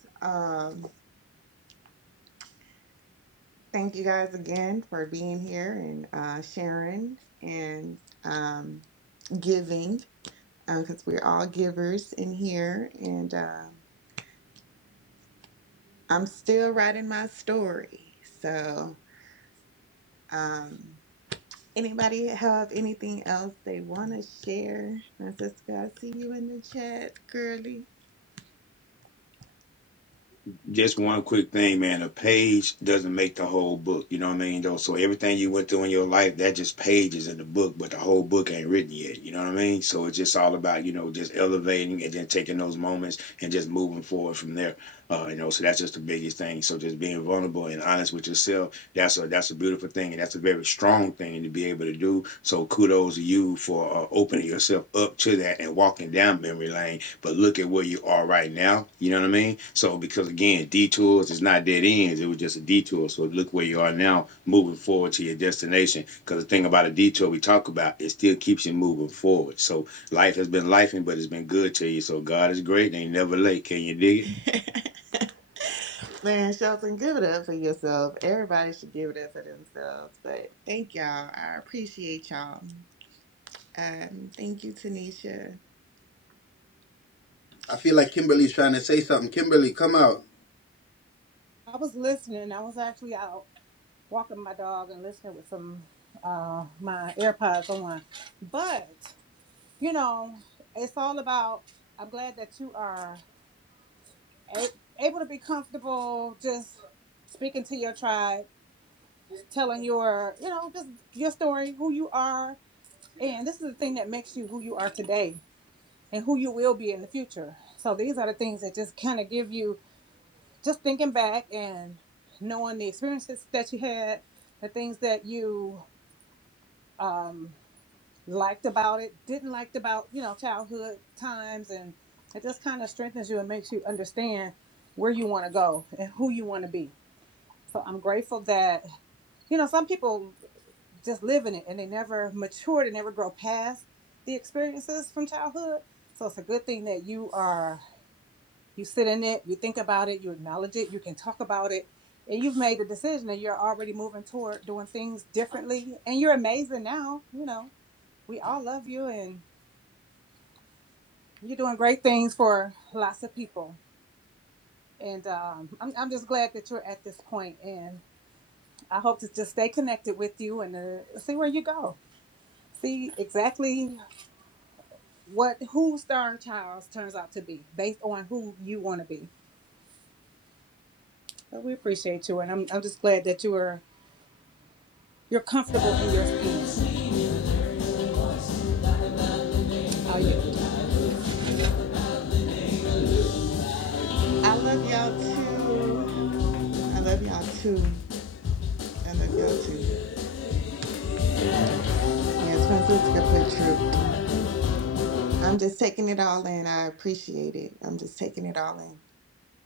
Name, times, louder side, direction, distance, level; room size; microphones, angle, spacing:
voice 1, 0.2-0.9 3.7-8.0 8.2-8.8 9.3-10.0 10.7-13.8 16.1-17.9 18.4-19.0 19.2-19.3 20.3-21.0 21.8-27.9 74.2-82.8 83.5-85.6 193.7-194.0 194.4-196.3 196.9-198.0 199.0-199.9 200.8-201.0 201.8-202.1 202.4-203.8 205.4-209.0, right 4 dB, 70° right, 0.6 m, -29 dB
voice 2, 30.5-74.3, left 2 dB, 40° left, 0.7 m, -24 dB
voice 3, 87.7-90.2, left 1 dB, 65° left, 1.3 m, -20 dB
voice 4, 91.7-93.4 94.1-95.9 96.2-99.1 99.8-100.4 100.7-101.6 102.0-103.2 104.5-106.9 107.4-108.4 109.3-112.5 113.2-115.4 116.1-119.7 120.6-122.0 122.4-124.2 124.7-125.8 127.0-127.5 128.3-131.9 132.4-134.5 135.0-136.9 137.7-139.0 139.5-140.3 141.0-143.8 144.3-145.8 146.2-147.9 148.8-151.8 152.3-157.7 158.3-159.4 161.4-163.8 165.0-167.0 167.3-168.0 168.9-171.9 172.8-174.3 175.3-179.3 181.5-183.8 185.3-186.8 190.1-190.6 191.1-191.8, right 3 dB, 25° right, 0.4 m, -29 dB
sound 1, 185.7-205.6, left 7 dB, 90° left, 0.3 m, -26 dB
3.1 x 2.9 x 2.8 m
head